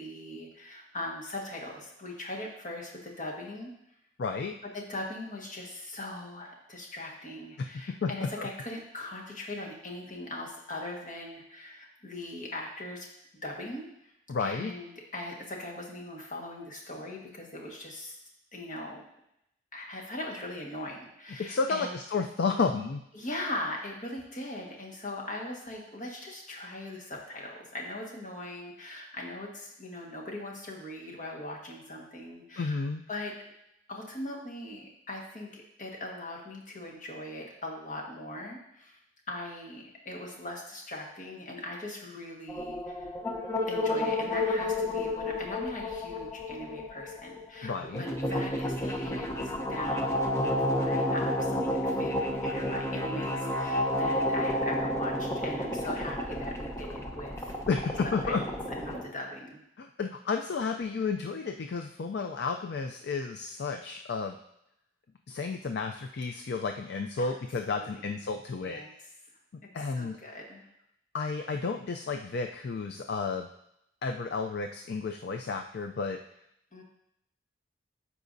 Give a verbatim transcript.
the, um, subtitles. We tried it first with the dubbing, Right. but the dubbing was just so distracting, and it's like I couldn't concentrate on anything else other than the actors dubbing, Right. and and it's like I wasn't even following the story because it was just, you know I I thought it was really annoying, It still got, like, a and sore thumb. yeah, it really did, and so I was like, "Let's just try the subtitles." I know it's annoying, I know it's you know, nobody wants to read while watching something, Mhm. but ultimately, I think it allowed me to enjoy it a lot more. I it was less distracting, and I just really enjoyed it, and that has to be what and I'm not a huge anime person, but Right. that is hands down one of my absolute favorite anime animes that I have ever watched, and I'm so happy that we did it with subtitles and not the dubbing. I'm so happy you enjoyed it because Fullmetal Alchemist is such a saying it's a masterpiece feels like an insult because that's an Absolutely. insult to it. Yes. It's so And good. I I don't dislike Vic, who's, uh, Edward Elric's English voice actor, but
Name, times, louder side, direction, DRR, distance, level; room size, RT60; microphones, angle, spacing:
voice 1, 0.0-3.7 4.6-13.1 13.4-13.9 14.4-18.1 18.5-19.0 19.7-21.9 23.1-33.4 33.9-39.0 39.3-43.1 43.7-57.8 58.2-59.6 67.2-67.4 67.6-68.0 68.6-68.9 70.0-70.6 76.7-76.8, left 1 dB, 45° left, -1 dB, 1.6 m, -40 dB
voice 2, 4.2-4.5 7.6-7.7 8.0-8.5 14.3-14.7 21.5-23.0 32.6-33.0 47.6-48.0 57.7-58.4 59.8-64.4 65.3-68.8 69.7-70.2 71.1-73.5 74.0-76.2, left 4 dB, 60° left, 5 dB, 0.4 m, -32 dB
sound 1, 42.5-59.0, left 1 dB, 15° left, 0.8 m, -31 dB
13.0 x 4.8 x 2.7 m, 0.79 s
head